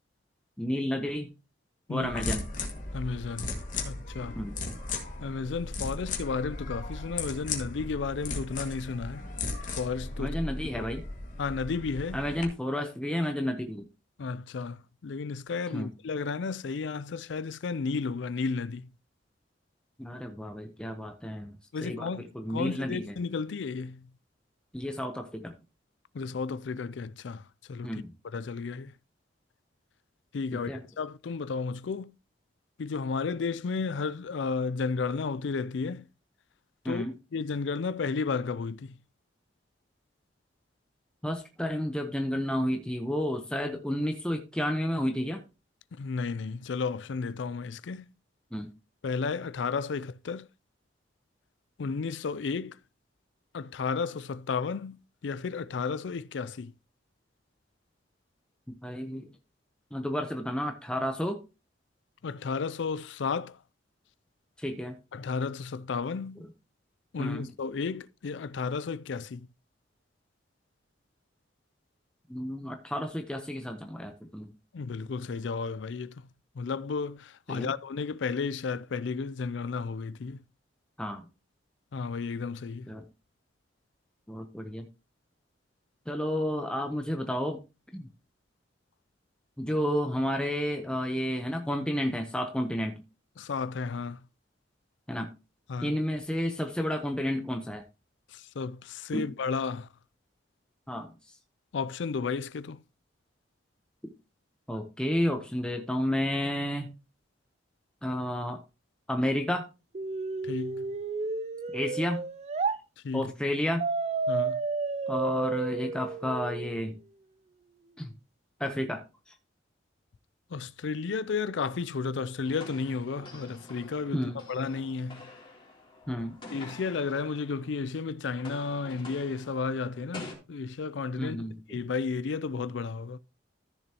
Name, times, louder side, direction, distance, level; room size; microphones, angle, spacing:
voice 1, 0.6-1.3 1.9-2.5 4.4-4.6 10.2-11.0 12.1-13.8 15.7-15.9 20.0-21.6 21.8-23.1 24.7-25.5 27.8-28.1 30.5-30.8 36.8-37.1 41.2-45.4 48.5-48.7 58.7-59.3 59.9-61.4 64.6-65.0 67.2-67.5 72.3-74.5 77.5-77.7 81.0-81.3 82.9-83.1 84.3-84.9 86.1-87.6 87.9-88.1 89.6-93.0 95.1-95.3 95.8-97.8 99.1-99.3 100.9-101.1 104.7-106.9 108.0-108.6 109.1-109.7 111.7-112.2 113.1-113.9 115.1-117.0 118.0-118.1 118.6-119.3 124.1-124.4 126.1-126.4 131.2-131.6, equal, 5° left, 0.9 m, -31 dB
sound 1, 2.0-12.4, left 3 dB, 45° left, 2.0 m, -36 dB
voice 2, 2.9-3.5 3.8-4.4 5.2-9.3 9.8-10.4 11.4-12.2 14.2-18.9 21.7-22.2 22.5-24.1 26.1-27.9 28.3-28.9 30.3-32.1 32.8-36.1 36.8-37.0 37.3-39.0 45.9-48.1 49.0-50.5 51.8-52.8 53.5-56.7 62.2-63.6 65.1-66.5 67.1-69.5 74.7-76.3 76.6-80.4 81.9-82.9 93.4-94.2 95.7-96.0 98.3-99.9 101.7-102.8 110.4-110.9 113.0-113.3 114.3-114.6 120.5-125.3 126.5-133.2, left 5 dB, 75° left, 0.4 m, -33 dB
sound 2, 109.9-112.8 113.8-116.8, right 4 dB, 35° right, 0.5 m, -31 dB
sound 3, 122.4-127.9 128.2-130.3, left 2 dB, 30° left, 3.3 m, -47 dB
14.0 x 6.8 x 3.0 m
head